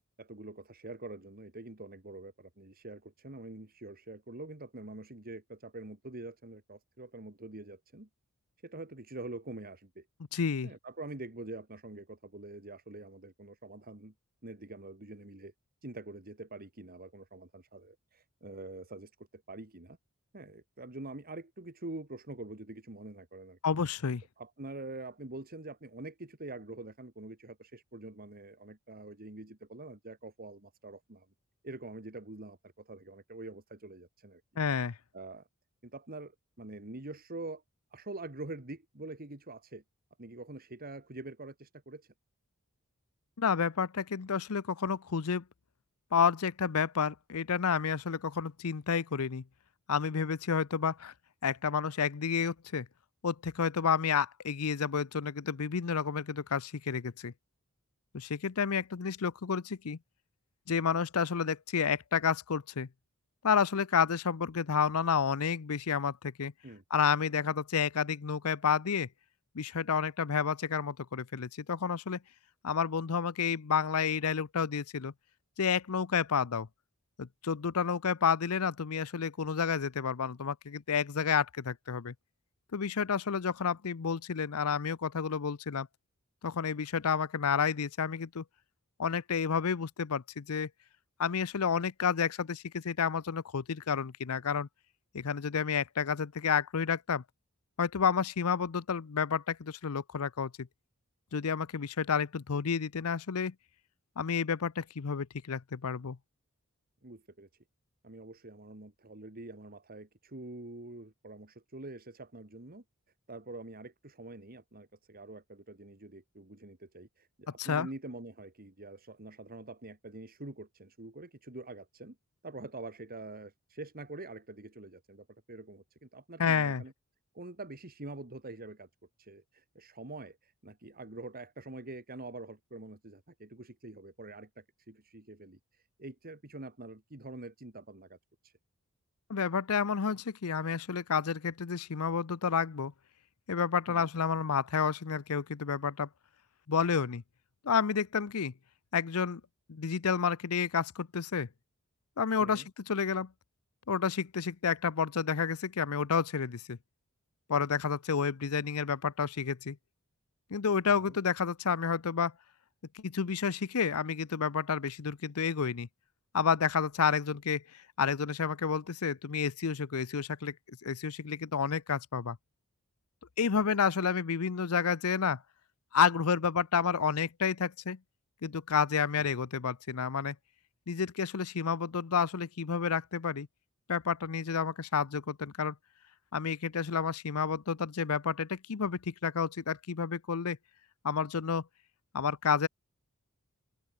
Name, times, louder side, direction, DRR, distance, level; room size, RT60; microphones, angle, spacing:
voice 1, 0.2-8.1 8.6-10.1 10.6-14.1 14.4-15.5 15.8-20.0 20.3-23.6 24.4-31.3 31.6-34.4 34.8-35.5 35.8-37.6 37.9-39.8 40.2-42.1 66.6-66.8 107.0-107.5 108.0-112.8 113.3-122.2 122.4-126.9 127.3-128.9 129.2-138.2 138.4-138.5 143.9-144.1 152.4-152.7 160.9-161.2 179.2-179.3, right 2 dB, 40° right, 2.6 m, -45 dB
voice 2, 10.3-10.7 23.6-24.2 34.6-34.9 43.4-45.4 46.1-49.4 49.9-51.1 51.4-52.9 53.2-57.3 58.1-60.0 60.7-62.9 63.4-66.5 66.9-69.1 69.5-72.2 72.6-75.1 75.6-76.7 77.2-82.1 82.7-85.9 86.4-88.4 89.0-90.7 91.2-94.7 95.1-97.2 97.8-100.7 101.3-103.5 104.2-106.2 117.6-117.9 126.4-126.8 139.3-142.9 143.5-146.1 146.7-147.2 147.6-148.5 148.9-149.4 149.7-151.5 152.2-153.3 153.9-156.8 157.5-159.8 160.5-162.3 162.9-165.9 166.3-167.6 168.0-172.4 173.4-175.4 175.9-178.0 178.4-180.4 180.9-183.5 183.9-185.7 186.3-190.6 191.0-191.6 192.1-192.7, left 6 dB, 70° left, 0.6 m, -30 dB
open air
head